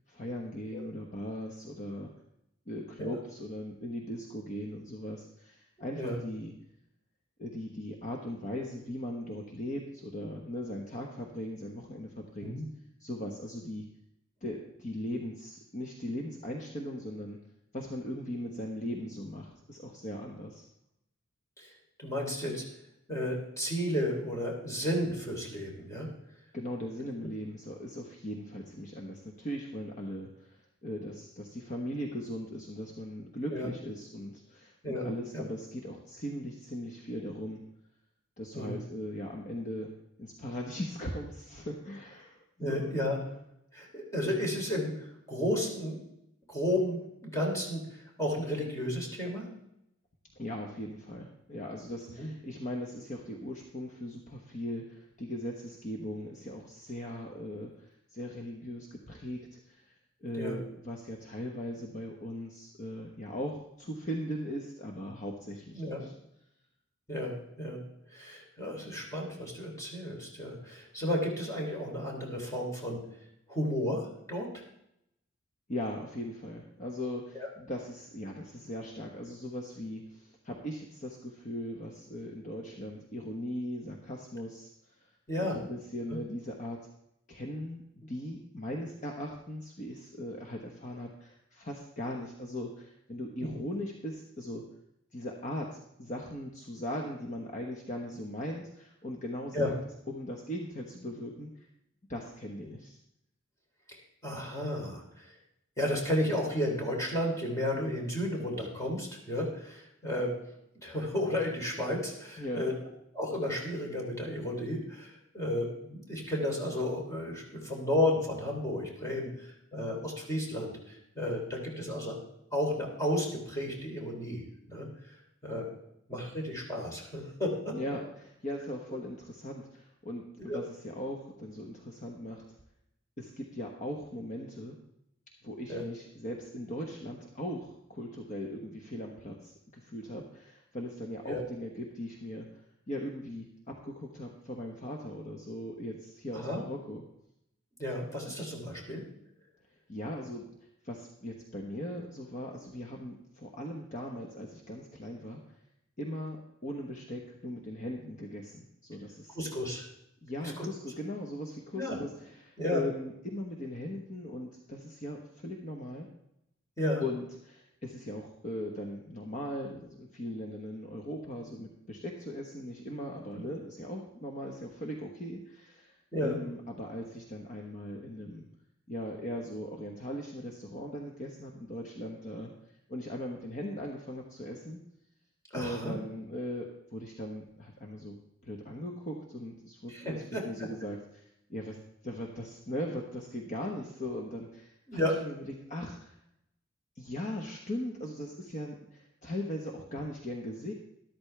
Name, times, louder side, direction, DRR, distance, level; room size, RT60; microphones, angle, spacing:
voice 1, 0.1-2.1 2.7-6.5 7.4-12.6 13.0-13.8 14.4-17.4 17.7-20.7 26.5-37.6 38.4-39.9 40.2-42.8 50.3-59.9 60.2-66.1 75.7-85.1 85.4-86.8 87.3-94.6 95.1-99.8 100.1-101.5 102.1-103.0 112.4-112.7 127.7-132.4 133.2-134.8 135.4-142.5 142.9-147.0 149.9-150.5 150.8-155.6 156.0-159.4 160.2-166.1 167.0-178.4 178.9-182.5 182.9-184.8 185.5-188.2 188.4-191.2 191.5-191.8 192.0-196.2 196.9-200.7, left 1 dB, 40° left, 1 dB, 1.2 m, -39 dB
voice 2, 22.0-22.6 23.1-26.1 33.5-33.7 34.8-35.1 35.3-35.4 38.5-38.8 42.6-43.2 43.7-46.0 46.5-49.5 52.2-52.3 60.4-60.6 65.7-66.0 67.1-67.8 68.1-73.0 73.5-74.5 77.3-77.5 85.3-85.6 93.4-93.5 99.5-99.7 102.6-102.7 104.2-105.3 105.8-110.3 110.8-112.7 113.1-122.2 122.5-124.9 125.4-125.7 126.1-127.7 130.5-130.6 135.7-135.8 141.3-141.4 146.3-146.6 147.8-149.0 159.3-159.9 160.4-160.7 161.7-162.0 162.6-162.8 166.8-167.0 173.3-173.5 176.1-176.4 185.5-186.0 189.9-190.4 194.9-195.1, left 1 dB, 15° left, -1 dB, 3.1 m, -33 dB
13.5 x 12.0 x 3.4 m, 0.79 s
head